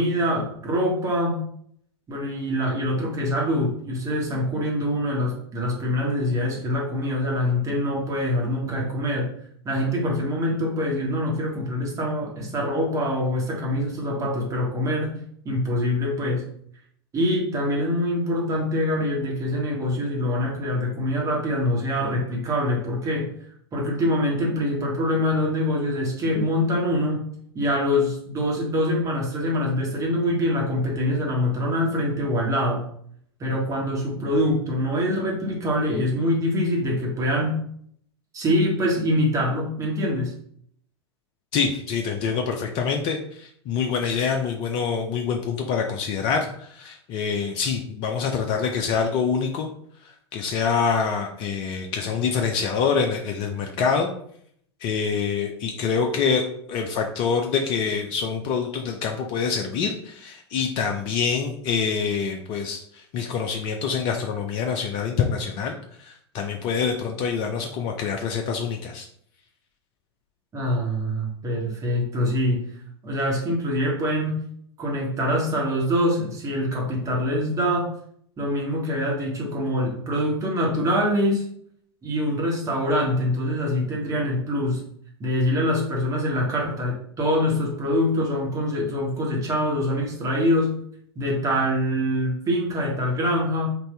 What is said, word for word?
Comida, ropa, bueno, y, la, y el otro que es salud. Y ustedes están cubriendo una de las, de las primeras necesidades que es la comida. O sea, la gente no puede dejar nunca de comer. La gente en cualquier momento puede decir, no, no quiero comprar esta, esta ropa o esta camisa, estos zapatos, pero comer, imposible pues. Y también es muy importante, Gabriel, de que ese negocio, si lo van a crear de comida rápida, no sea replicable. ¿Por qué? Porque últimamente el principal problema de los negocios es que montan uno y a los dos, dos semanas, tres semanas le está yendo muy bien, la competencia se la montaron al frente o al lado. Pero cuando su producto no es replicable, es muy difícil de que puedan, sí, pues imitarlo, ¿me entiendes? Sí, sí, te entiendo perfectamente. Muy buena idea, muy bueno, muy buen punto para considerar. Eh, sí, vamos a tratar de que sea algo único, que sea, eh, que sea un diferenciador en, el en el mercado. Eh, y creo que el factor de que son productos del campo puede servir y también, eh, pues, mis conocimientos en gastronomía nacional e internacional también puede de pronto ayudarnos como a crear recetas únicas. Ah, perfecto, sí. O sea, es que inclusive pueden conectar hasta los dos si el capital les da lo mismo que habías dicho, como el- productos naturales y un restaurante. Entonces así tendrían el plus de decirle a las personas en la carta, todos nuestros productos son, cose- son cosechados o son extraídos de tal finca, de tal granja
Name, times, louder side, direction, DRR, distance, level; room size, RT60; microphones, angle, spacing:
voice 1, 0.0-1.4 2.1-9.3 9.6-15.2 15.4-16.4 17.1-23.3 23.7-27.3 27.5-32.9 33.4-37.6 38.3-40.3 70.5-72.6 73.0-74.4 74.8-77.9 78.4-81.4 82.0-84.8 85.2-90.8 91.1-93.7, left 1 dB, 20° right, -2 dB, 1.4 m, -24 dB
voice 2, 41.5-49.7 50.0-54.1 54.8-69.1, left 6 dB, 35° left, 3 dB, 0.5 m, -26 dB
4.0 x 2.6 x 3.3 m, 0.64 s
figure-of-eight pair, 95°, 14 cm